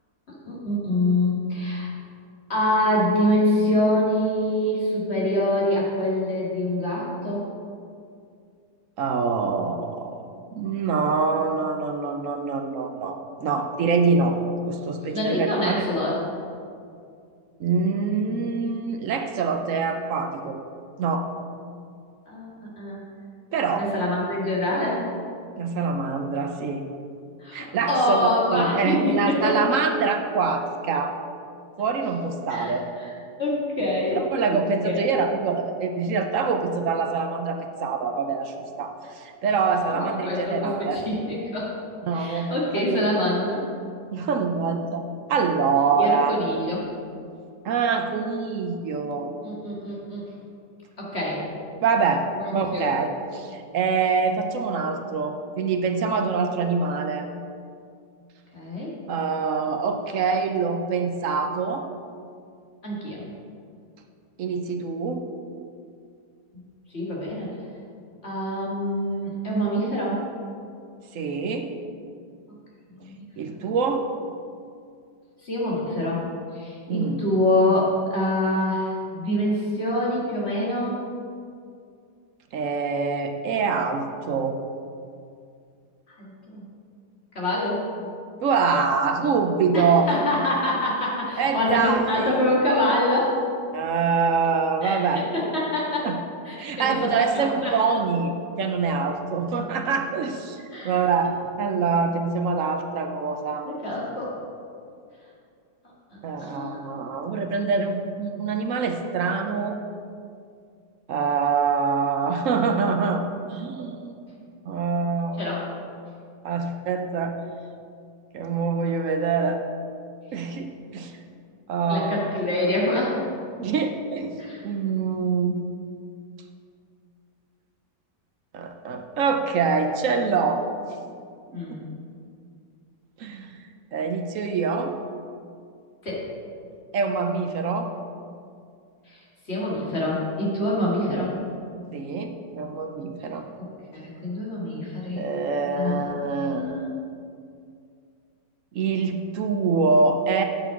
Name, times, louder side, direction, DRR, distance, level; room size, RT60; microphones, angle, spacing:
voice 1, 0.3-1.9 2.5-7.4 15.1-16.2 22.3-23.0 23.7-25.0 27.4-29.8 32.5-33.1 33.4-34.2 34.8-35.0 39.9-41.7 42.1-43.6 46.0-46.8 49.4-50.2 51.0-51.4 52.4-52.5 52.7-52.9 58.5-58.9 62.8-63.2 66.9-67.5 68.2-70.2 73.0-73.6 75.4-81.1 86.2-86.6 87.3-87.8 89.7-93.3 94.8-95.0 95.3-96.1 96.5-97.7 100.7-101.0 103.6-104.3 106.1-106.8 115.4-115.6 121.9-123.2 124.4-124.6 131.5-131.8 136.0-136.2 139.1-141.3 143.9-145.2 145.8-146.9, left 1 dB, 35° left, -5 dB, 2.2 m, -25 dB
voice 2, 9.0-10.2 10.5-14.4 14.7-15.9 17.6-20.6 21.0-21.3 23.5-23.9 25.6-26.8 27.5-31.1 31.8-32.9 34.1-41.0 42.0-43.0 44.1-45.0 45.3-46.3 47.6-49.3 51.8-52.3 52.5-57.3 59.1-61.9 64.4-65.3 71.1-71.7 73.4-74.1 76.9-77.2 82.5-84.6 88.4-90.1 91.4-92.4 93.7-95.3 96.0-96.2 96.6-98.3 98.6-103.7 106.2-109.8 111.1-114.1 114.6-115.5 116.4-117.4 118.3-119.6 120.3-121.2 121.7-122.2 123.6-125.6 128.5-130.6 131.5-131.8 133.2-133.6 133.9-134.9 136.9-137.9 141.9-143.4 145.1-146.8 148.7-150.4, right 5 dB, 65° right, 5 dB, 0.8 m, -25 dB
8.5 x 5.8 x 5.9 m, 2.3 s
omnidirectional pair, 1.9 m